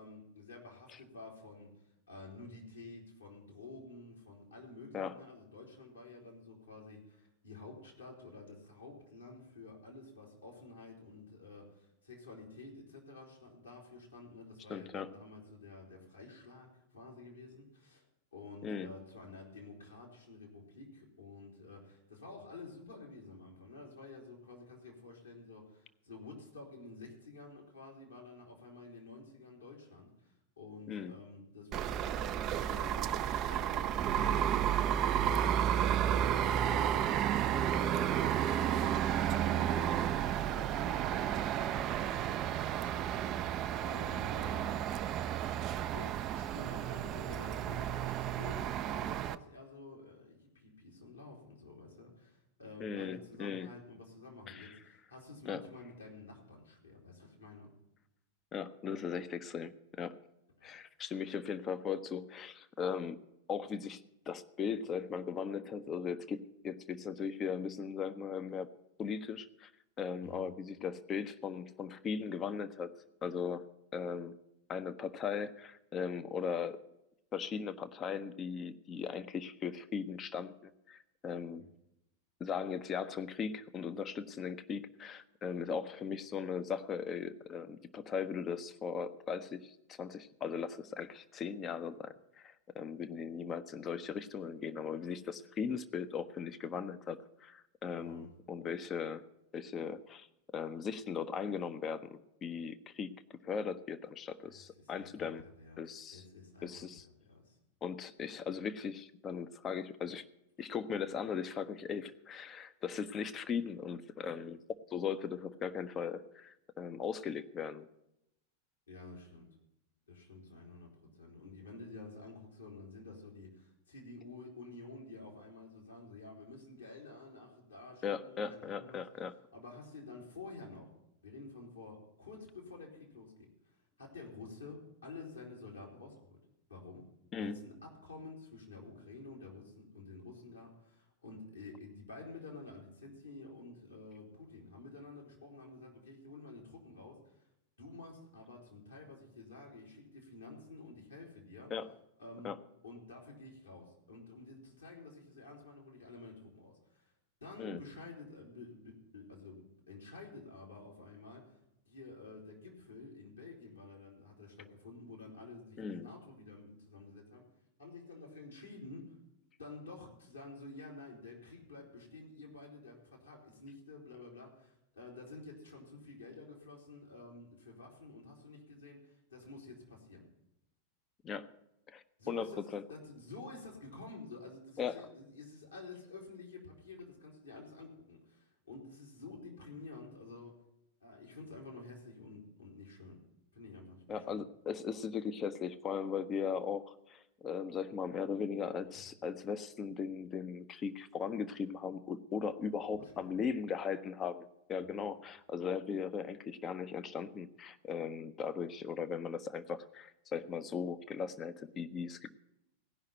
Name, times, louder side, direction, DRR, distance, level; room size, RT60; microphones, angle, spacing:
voice 1, 0.0-1.7 2.1-18.0 18.3-44.9 45.9-57.7 60.6-60.7 70.2-70.5 81.6-81.7 97.9-98.3 104.4-105.8 106.1-106.7 107.3-107.6 118.9-119.5 120.1-129.0 129.5-130.9 131.2-133.5 134.0-136.4 136.7-137.0 137.4-147.4 147.8-151.7 152.2-152.5 152.8-157.1 157.4-161.6 161.8-167.5 167.8-169.2 169.6-180.2 182.2-190.6 191.0-193.2 193.5-194.4 198.9-199.0 203.0-203.4 204.8-205.0, left 3 dB, 75° left, -3 dB, 3.4 m, -50 dB
voice 2, 14.7-15.1 18.6-18.9 30.9-31.1 52.8-53.7 54.5-54.8 55.5-55.6 58.5-60.2 60.6-63.2 63.5-68.7 69.0-69.7 70.0-72.9 73.2-73.6 73.9-74.3 74.7-76.8 77.3-81.7 82.4-99.3 99.5-100.3 100.5-103.1 103.4-105.4 105.8-106.2 106.6-107.0 107.8-110.2 110.6-114.6 114.9-117.9 128.0-129.4 137.3-137.5 151.7-151.9 152.4-152.6 157.6-157.8 165.8-166.1 181.2-181.5 181.9-182.8 184.8-185.1 194.1-212.3, left 6 dB, 25° left, 11 dB, 0.7 m, -38 dB
sound 1, 31.7-49.3, right 10 dB, 35° right, 0.5 m, -32 dB
17.0 x 5.7 x 9.2 m, 0.85 s
figure-of-eight pair, 90°, 0 cm